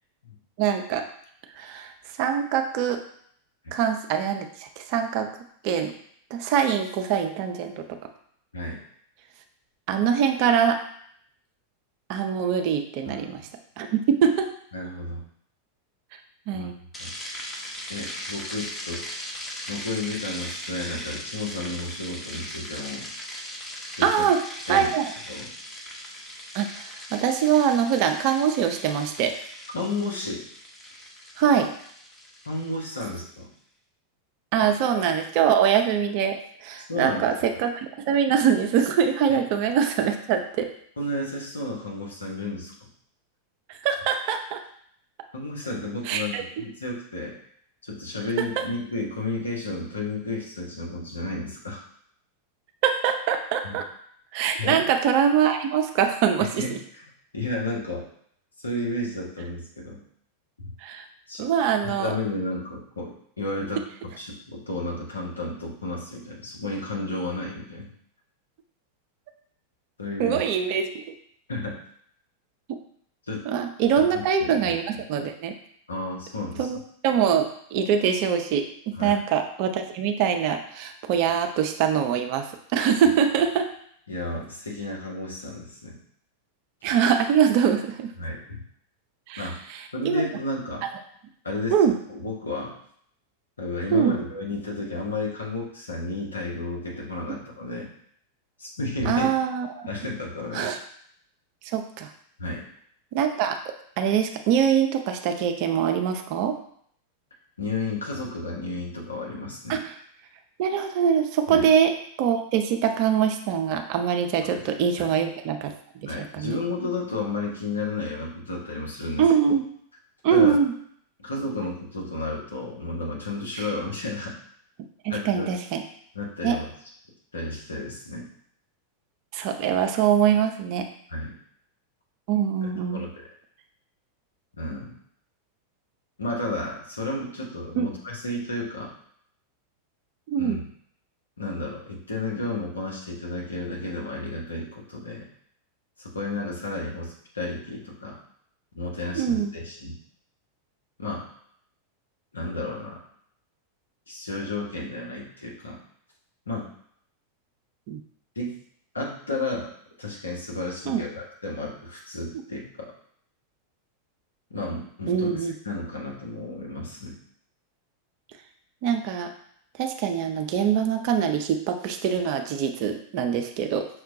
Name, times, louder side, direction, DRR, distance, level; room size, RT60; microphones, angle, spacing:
voice 1, 0.6-1.0 1.6-1.9 2.2-3.0 3.7-5.3 5.6-5.9 6.3-8.0 9.9-10.8 12.1-13.4 13.8-14.5 16.5-16.7 24.0-24.4 24.7-25.0 26.5-29.3 31.4-31.7 34.5-40.7 43.8-44.6 46.1-46.6 48.4-48.6 52.8-53.8 54.3-56.8 60.8-61.0 61.4-62.1 70.2-71.0 73.5-75.5 76.6-76.8 77.0-83.7 86.8-88.1 89.3-89.5 90.0-90.2 91.7-92.0 93.9-94.2 99.1-99.7 100.5-100.8 101.7-102.1 103.1-103.6 104.0-106.6 109.7-109.8 110.6-111.9 112.2-115.7 116.0-116.6 119.2-119.6 120.2-120.7 125.0-125.8 126.4-126.6 129.3-130.9 132.3-133.1 137.8-137.9 140.3-140.6 149.1-149.5 157.9-158.0 160.9-161.0 165.1-165.5 168.8-169.3 169.8-173.9, right 8 dB, 45° right, 6 dB, 0.4 m, -23 dB
voice 2, 13.0-13.4 14.7-15.2 16.5-16.7 17.0-17.1 17.9-19.4 19.7-23.1 24.0-24.2 24.7-24.9 25.3-25.5 29.7-30.4 32.4-33.5 34.6-34.7 36.9-37.3 39.3-39.4 41.0-42.7 45.3-47.4 47.8-51.8 53.6-53.8 54.6-54.9 56.6-57.0 57.3-58.1 58.6-60.0 60.6-60.7 61.3-61.5 61.8-63.8 64.2-67.9 70.0-70.4 71.5-71.8 73.3-73.4 74.0-75.3 75.9-76.7 78.9-79.1 84.1-86.0 86.8-86.9 88.2-88.6 89.4-89.6 89.9-90.9 91.4-92.7 93.6-97.9 98.6-99.3 99.9-100.7 102.4-102.7 107.6-109.8 111.5-111.7 114.5-114.6 115.0-115.1 116.1-119.3 120.3-120.6 121.2-124.4 125.1-125.5 126.1-126.7 127.3-128.3 131.1-131.4 132.9-133.3 134.6-134.9 136.2-138.9 140.4-140.7 141.4-145.3 146.0-148.2 148.7-150.0 151.0-151.2 152.3-153.0 154.1-155.8 156.5-156.7 158.4-158.6 158.9-159.7 160.0-162.7 164.5-167.2, left 2 dB, 75° left, -2 dB, 0.9 m, -32 dB
sound 1, 16.9-33.2, equal, 10° left, 0.6 m, -39 dB
6.0 x 2.2 x 2.6 m, 0.64 s
figure-of-eight pair, 90°, 0 cm